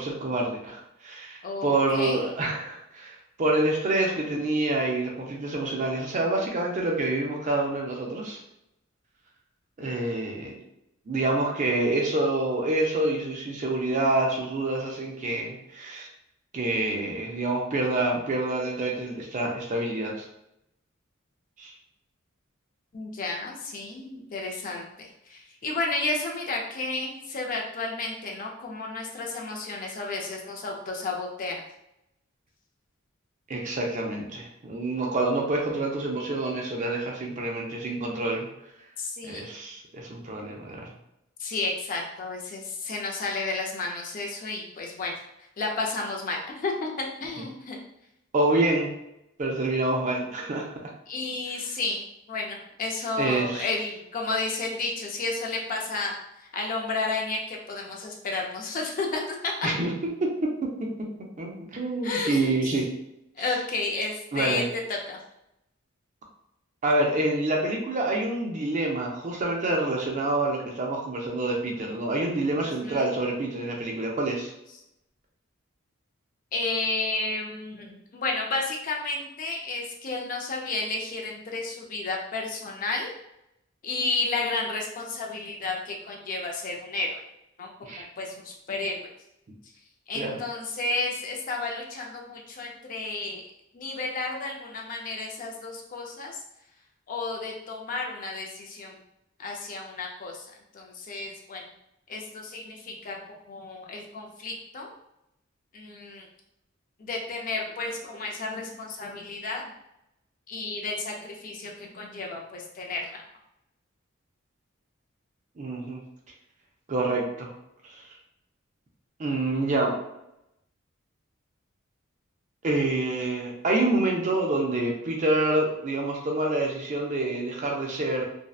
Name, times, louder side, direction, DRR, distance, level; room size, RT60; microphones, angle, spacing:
voice 1, 0.0-8.4 9.8-10.5 11.1-16.1 16.5-20.3 21.6-21.7 33.5-38.5 39.3-40.9 47.4-47.5 48.3-48.9 49.4-50.7 53.2-53.7 59.6-59.9 60.2-60.9 61.4-62.9 64.3-64.7 66.8-74.5 87.8-88.1 90.1-90.4 115.6-116.0 116.9-117.5 117.9-118.0 119.2-119.9 122.6-128.2, right 2 dB, 35° right, 0 dB, 0.4 m, -27 dB
voice 2, 1.4-2.2 22.9-31.6 39.0-39.5 41.4-45.1 45.6-47.8 51.1-52.0 52.3-59.7 62.0-62.5 63.4-64.6 64.9-65.2 72.8-73.1 76.5-83.1 83.8-87.2 87.6-89.1 90.1-93.4 93.7-96.4 97.1-99.0 99.4-100.5 100.7-101.6 102.1-103.2 103.5-104.9 105.7-106.3 107.0-109.6 110.5-113.2, left 3 dB, 40° left, 0 dB, 0.4 m, -32 dB
2.6 x 2.1 x 2.3 m, 0.82 s
head